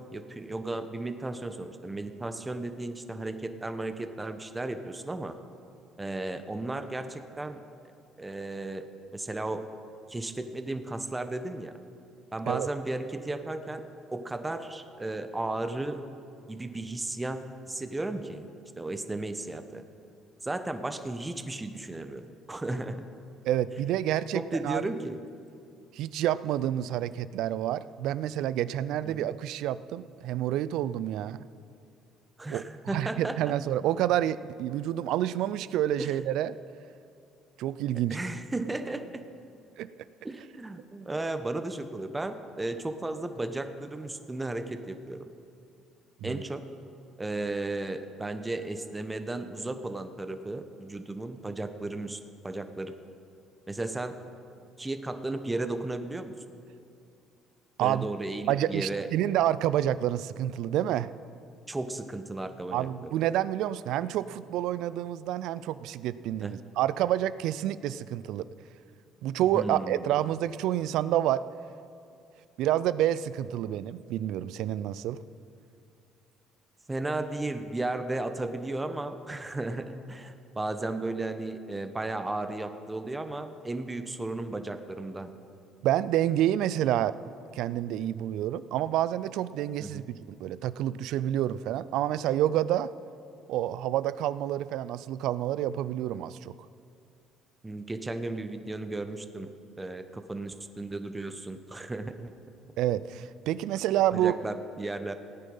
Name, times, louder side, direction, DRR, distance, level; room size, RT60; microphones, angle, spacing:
voice 1, 0.0-5.4 6.0-7.6 8.2-9.7 10.1-11.7 12.3-13.8 14.1-16.0 16.5-18.5 18.8-19.8 20.4-23.1 24.3-25.2 29.0-29.3 32.4-33.5 36.0-36.1 38.1-39.3 40.2-45.2 46.2-46.7 47.2-52.9 53.7-54.2 54.8-56.3 57.8-59.1 61.7-63.1 66.4-66.6 69.5-70.1 76.9-85.3 89.8-90.0 97.6-102.3 104.1-105.1, right 2 dB, 15° right, 8 dB, 1.0 m, -35 dB
voice 2, 23.5-24.9 25.9-31.4 32.5-32.6 32.9-36.5 37.6-38.2 39.8-39.9 46.2-46.4 57.8-58.0 58.5-61.1 62.7-68.5 69.2-71.4 72.6-75.2 85.8-87.2 87.5-92.9 93.5-96.5 102.8-104.3, right 12 dB, 75° right, 16 dB, 0.4 m, -28 dB
17.0 x 9.3 x 5.5 m, 2.5 s
supercardioid pair, 75°, 0 cm